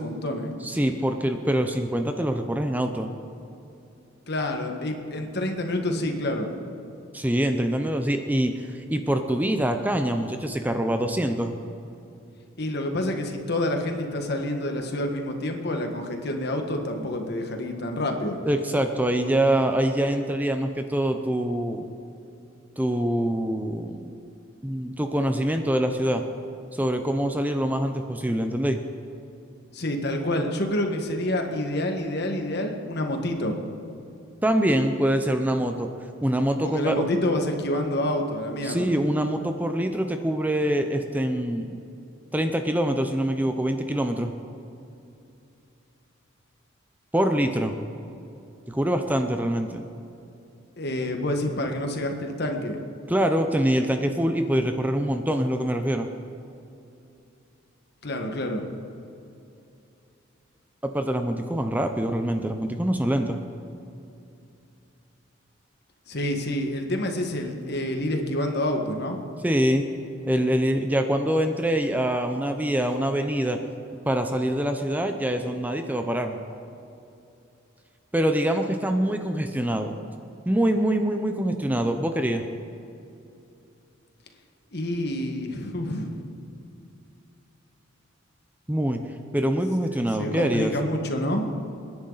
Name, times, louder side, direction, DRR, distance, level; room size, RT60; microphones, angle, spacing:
voice 1, 0.0-0.5 4.3-6.5 12.6-18.4 29.7-33.6 36.6-38.9 50.8-52.8 58.0-58.6 66.1-69.2 84.7-86.3 90.2-91.4, left 1 dB, 55° left, 4 dB, 1.6 m, -28 dB
voice 2, 0.6-3.1 7.1-11.5 18.5-21.9 22.8-24.1 24.6-26.2 26.7-28.8 34.4-35.9 36.2-37.1 38.6-41.8 42.3-44.3 47.1-47.7 48.7-49.8 53.1-56.1 60.8-63.4 69.4-69.9 70.3-73.6 74.1-76.4 78.1-79.9 80.5-82.4 88.7-89.0 89.3-90.7, right 1 dB, 10° right, 6 dB, 0.7 m, -24 dB
27.5 x 10.5 x 4.1 m, 2.7 s
head